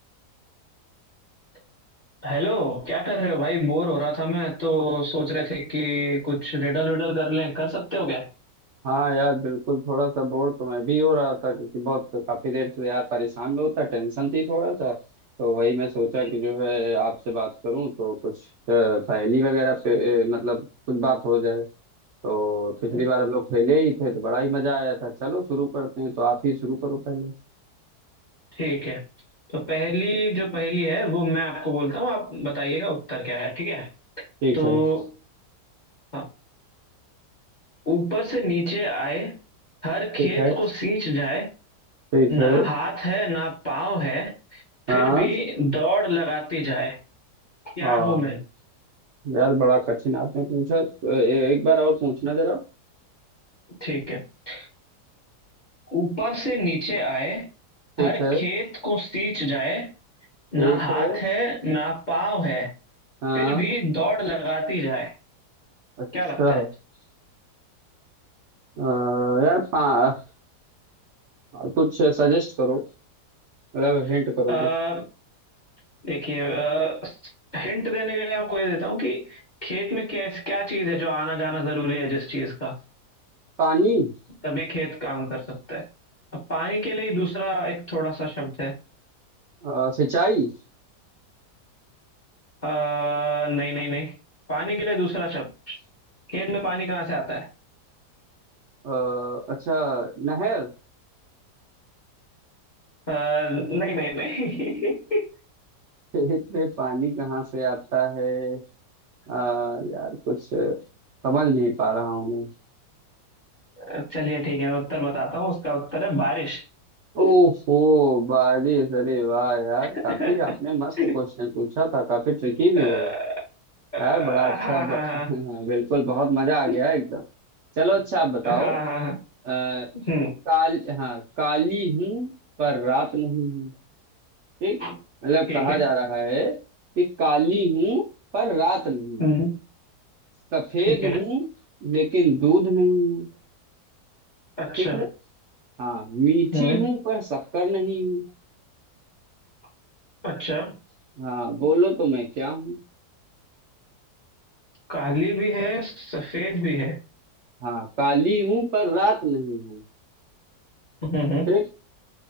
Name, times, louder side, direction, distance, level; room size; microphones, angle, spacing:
voice 1, 2.2-8.3 16.2-16.3 22.9-23.0 28.5-29.0 29.5-33.9 34.5-35.1 36.1-36.3 37.9-39.3 39.8-41.5 42.3-44.6 44.9-47.0 47.8-48.4 53.8-54.7 55.9-57.5 58.0-59.9 60.5-62.7 63.3-65.1 66.1-66.6 74.5-75.0 76.0-77.2 77.5-82.8 84.4-85.8 86.5-88.7 92.6-94.1 94.5-95.8 96.3-97.5 103.1-105.3 113.8-116.6 117.2-117.3 120.2-120.4 121.0-121.2 122.8-123.3 123.9-125.3 126.7-126.8 128.4-129.1 130.1-130.3 134.8-134.9 135.5-135.8 139.2-139.5 140.9-141.2 144.6-145.0 146.5-146.8 150.2-150.7 154.9-157.0 161.0-161.5, equal, 50° left, 0.5 m, -26 dB
voice 2, 8.8-15.0 15.4-21.6 22.2-27.3 34.4-34.8 40.2-40.6 42.1-42.7 44.9-45.3 47.8-48.4 49.2-52.6 58.0-58.4 60.6-61.2 63.2-63.7 66.0-66.1 66.4-66.7 68.8-70.2 71.5-72.8 73.7-74.7 83.6-84.1 89.6-90.5 98.8-100.7 106.1-108.6 109.3-110.8 111.2-112.5 117.1-123.1 124.0-125.0 125.3-127.2 127.7-128.8 129.4-129.9 130.5-132.3 132.6-133.7 134.6-134.8 135.2-136.6 137.0-138.0 138.3-139.4 140.5-141.5 141.8-143.3 144.8-145.1 145.8-148.3 151.2-152.8 157.6-159.8 161.5-161.6, right 2 dB, 80° right, 0.6 m, -23 dB
3.2 x 2.2 x 2.4 m
omnidirectional pair, 1.8 m